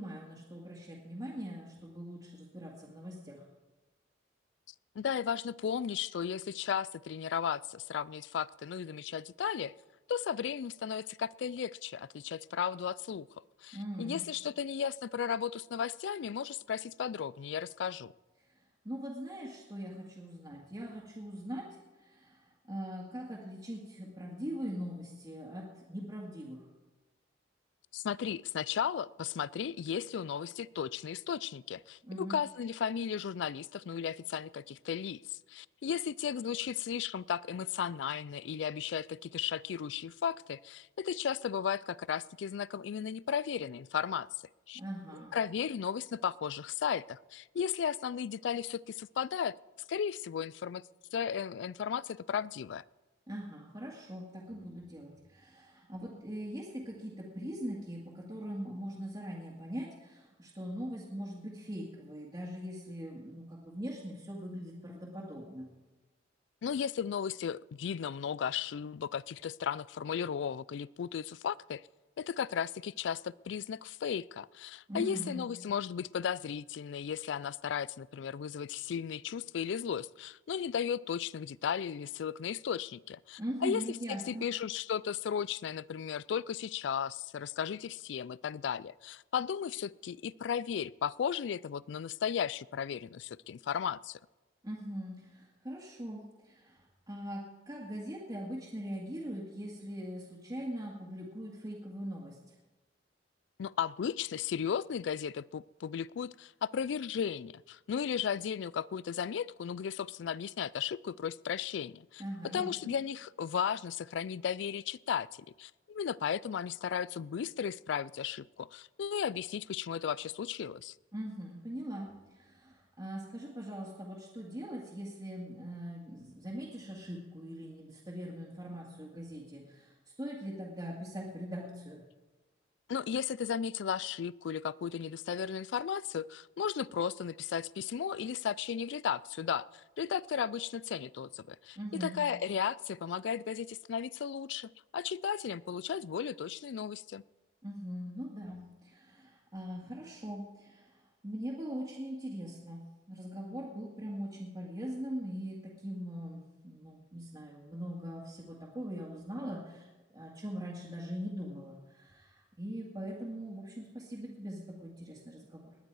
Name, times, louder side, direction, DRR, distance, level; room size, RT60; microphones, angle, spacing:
voice 1, 0.0-3.4 13.7-14.2 18.8-26.7 32.0-32.4 44.7-45.3 53.3-65.7 74.9-75.5 83.4-84.5 94.6-102.4 112.2-113.0 121.1-132.0 141.8-142.2 147.6-165.8, equal, 20° right, -3 dB, 2.0 m, -41 dB
voice 2, 5.0-9.7 10.1-13.3 13.6-18.1 27.9-44.3 44.7-44.8 45.3-49.5 49.9-50.8 51.1-52.8 66.6-71.8 72.2-83.8 84.1-94.2 103.6-112.2 112.5-115.3 115.6-120.9 132.9-147.2, left 8 dB, 70° left, 23 dB, 0.3 m, -35 dB
19.0 x 10.5 x 4.8 m, 1.2 s
head